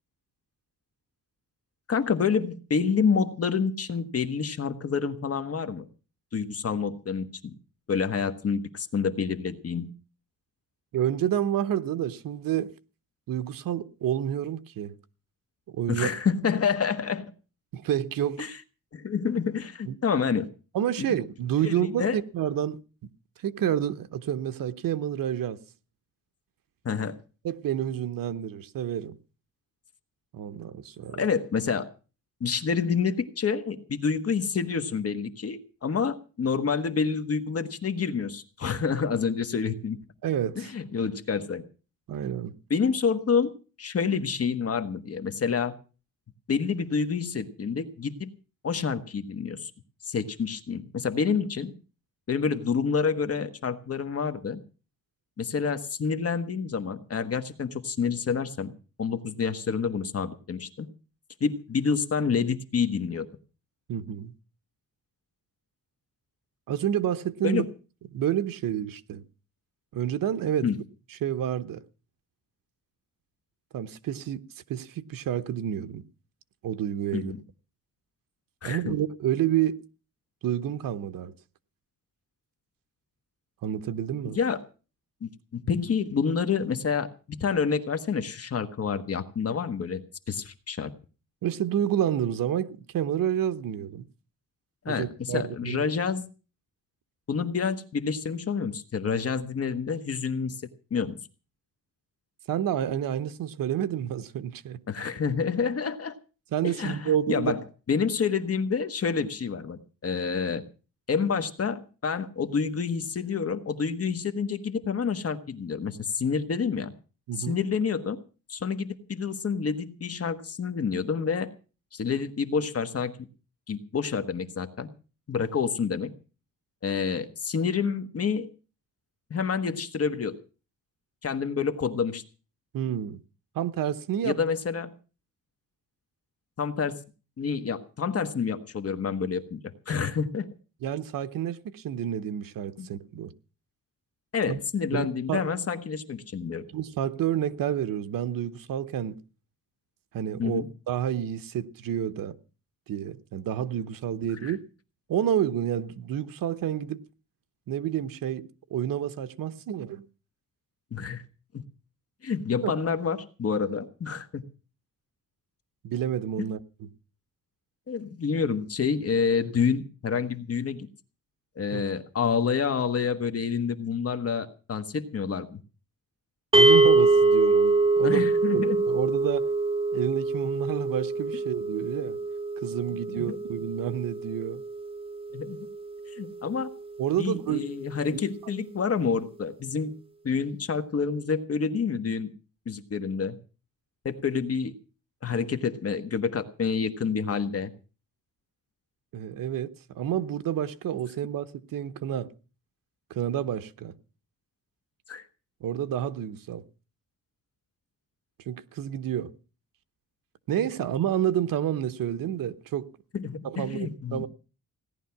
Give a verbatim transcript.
Kanka böyle belli modların için belli şarkıların falan var mı? Duygusal modların için. Böyle hayatının bir kısmında belirlediğin. Ya önceden vardı da şimdi duygusal olmuyorum ki. O yüzden pek yok. Tamam hani Ama şey duyduğumda sevdiğine tekrardan tekrardan atıyorum mesela Kemal Rajaz. Hep beni hüzünlendirir. Severim. Ondan sonra. evet mesela bir şeyleri dinledikçe bir duygu hissediyorsun belli ki ama normalde belli duygular içine girmiyorsun. Az önce söylediğim Evet. yolu çıkarsak. Aynen. Benim sorduğum şöyle bir şeyin var mı diye. Mesela belli bir duygu hissettiğinde gidip o şarkıyı dinliyorsun. Seçmişliğin. Mesela benim için benim böyle durumlara göre şarkılarım vardı. Mesela sinirlendiğim zaman eğer gerçekten çok sinir hissedersem on dokuzlu yaşlarımda bunu sabitlemiştim. Gidip Beatles'tan Let It Be dinliyordum. Hı hı. Az önce bahsettiğim Böyle de böyle bir şeydi işte. Önceden evet hı, şey vardı. Tam spesifik, spesifik bir şarkı dinliyordum. O duyguya hı, göre. hı. Ama öyle, öyle bir duygum kalmadı artık. Anlatabildim mi? Ya peki bunları mesela bir tane örnek versene şu şarkı var diye aklında var mı böyle spesifik bir şarkı? İşte duygulandığım zaman Kemal Rajaz dinliyordum. Az önce Ha, mesela bahsettiğim. Rajaz bunu birazcık birleştirmiş olmuyor musun? İşte Rajaz dinlediğinde hüzünlü hissetmiyor musun? Sen de a- hani aynısını söylemedin mi az önce? Sen de sinirli Ya olduğunda bak benim söylediğimde şöyle bir şey var bak. Ee, en başta ben o duyguyu hissediyorum. O duyguyu hissedince gidip hemen o şarkıyı dinliyorum. Mesela sinir dedim ya. hı hı. Sinirleniyordum. Sonra gidip Beatles'ın Let It Be şarkısını dinliyordum ve işte Let It Be boş ver sakin gibi boş ver demek zaten. Bırak olsun demek. Ee, sinirimi hemen yatıştırabiliyordum. Kendimi böyle kodlamıştım. Hmm. Tam tersini Ya yap. da mesela tam tersini yap, tam tersini mi yapmış oluyorum ben böyle yapınca? Yani sakinleşmek için dinlediğim bir şarkı senin bu. Evet, sinirlendiğimde hemen sakinleşmek için diyorum. Biz farklı örnekler veriyoruz. Ben duygusalken hani Hı o hı. daha iyi hissettiriyor da diye. Yani daha duygusal diye değil. Ona uygun yani du- duygusalken gidip ne bileyim şey oyun havası açmazsın ya. Yapanlar var bu arada. Bilemedim onlar. Bilmiyorum şey e, düğün herhangi bir düğüne git. Hı. E, ağlaya ağlaya böyle elinde mumlarla dans etmiyorlar mı? Oyun havası diyorum. O da orada da elindeki mumlarla başka bir şey diyor ya. Kızım gidiyor bilmem ne diyor. Ama Orada da bir duy- e, hareketlilik var ama orada. Bizim düğün şarkılarımız hep böyle değil mi düğün müziklerinde? Hep böyle bir hareket etme, göbek atmaya yakın bir halde. E, evet ama burada başka o senin bahsettiğin kına. Kınada başka. Orada daha duygusal. Çünkü kız gidiyor. Neyse ama anladım tamam ne söylediğini de çok kafamda tamam.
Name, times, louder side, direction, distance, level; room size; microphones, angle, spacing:
voice 1, 1.9-5.9 6.3-7.5 7.9-9.9 15.9-17.3 18.4-18.6 18.9-20.5 21.0-21.1 21.6-22.2 26.8-27.2 31.2-31.9 32.4-40.0 40.6-41.6 42.7-43.5 43.8-45.7 46.5-48.3 48.6-49.7 50.1-51.7 52.3-54.6 55.4-58.7 59.0-60.9 61.4-63.3 67.4-67.7 70.6-70.8 77.1-77.4 78.6-79.0 84.3-84.6 85.2-90.0 90.3-90.9 94.8-96.2 97.3-100.5 100.9-101.2 104.9-106.1 106.6-107.6 107.9-110.6 111.1-116.9 117.4-118.2 118.5-121.5 121.9-123.1 123.7-124.9 125.3-126.1 126.8-128.5 129.3-130.3 131.2-132.2 134.2-134.9 136.6-137.0 137.4-140.5 142.8-142.9 144.3-146.6 150.4-150.7 154.4-154.5 160.9-161.2 161.5-161.6 162.2-164.4 166.4-166.5 167.9-170.9 171.6-175.6 178.0-178.9 183.1-183.4 185.3-185.6 186.1-186.7 187.2-189.9 190.2-192.3 192.7-193.4 194.0-194.7 195.2-197.7 205.1-205.2 213.1-214.3, left 6 dB, 45° left, 1.4 m, -28 dB
voice 2, 10.9-12.7 13.3-14.9 15.7-16.1 17.7-18.5 19.9-20.0 20.7-22.8 23.4-25.6 27.4-29.2 30.3-31.2 40.2-40.7 42.1-42.5 63.9-64.3 66.7-67.7 68.1-69.2 69.9-70.7 71.2-71.8 73.7-76.0 76.6-77.3 78.6-79.8 80.4-81.3 83.6-84.4 91.4-94.0 94.9-95.8 102.5-104.8 106.5-107.5 117.3-117.6 132.7-133.2 133.5-134.4 140.8-143.3 144.5-144.6 144.9-145.5 146.7-149.2 150.1-152.4 152.9-154.6 155.1-157.0 157.7-160.0 162.6-162.7 165.8-166.9 171.7-171.8 176.5-178.3 178.5-179.5 179.9-182.2 182.6-184.6 187.0-187.7 188.1-188.2 199.1-202.3 203.1-203.9 205.6-206.6 208.5-209.3 210.5-212.9 213.4-214.3, right 10 dB, 85° right, 1.0 m, -29 dB
sound 1, 176.5-186.8, right 3 dB, 15° right, 1.5 m, -24 dB
17.5 x 11.0 x 5.9 m
cardioid pair, 120°, 33 cm